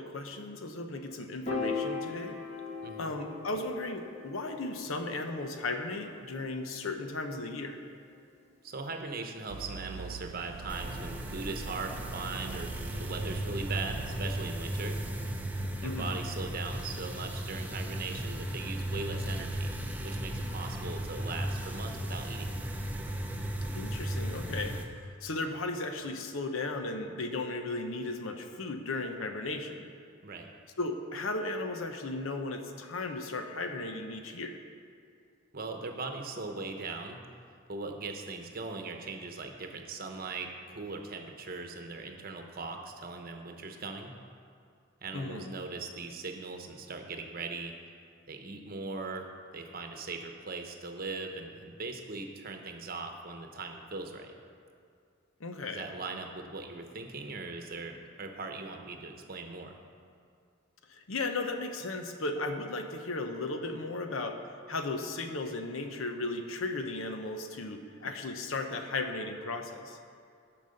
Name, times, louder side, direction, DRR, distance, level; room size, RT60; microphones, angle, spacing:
voice 1, 0.0-2.4 3.0-7.8 15.8-16.2 23.7-29.9 30.8-34.6 45.1-45.5 55.4-55.8 60.9-64.4 64.7-70.0, left 2 dB, 85° left, 6 dB, 0.9 m, -36 dB
Piano, 1.5-7.8, left 4 dB, 30° left, 1.3 m, -40 dB
voice 2, 2.8-3.2 8.6-12.7 13.0-15.0 15.8-22.5 30.2-30.5 35.5-37.2 37.7-44.1 45.0-47.7 48.3-54.3 55.7-59.8, right 3 dB, 45° right, 4 dB, 0.9 m, -40 dB
sound 1, 9.5-14.5, right 5 dB, 75° right, 0.4 m, -43 dB
sound 2, 10.7-24.8, right 1 dB, 10° right, 0.6 m, -36 dB
11.0 x 6.0 x 6.5 m, 2.3 s
head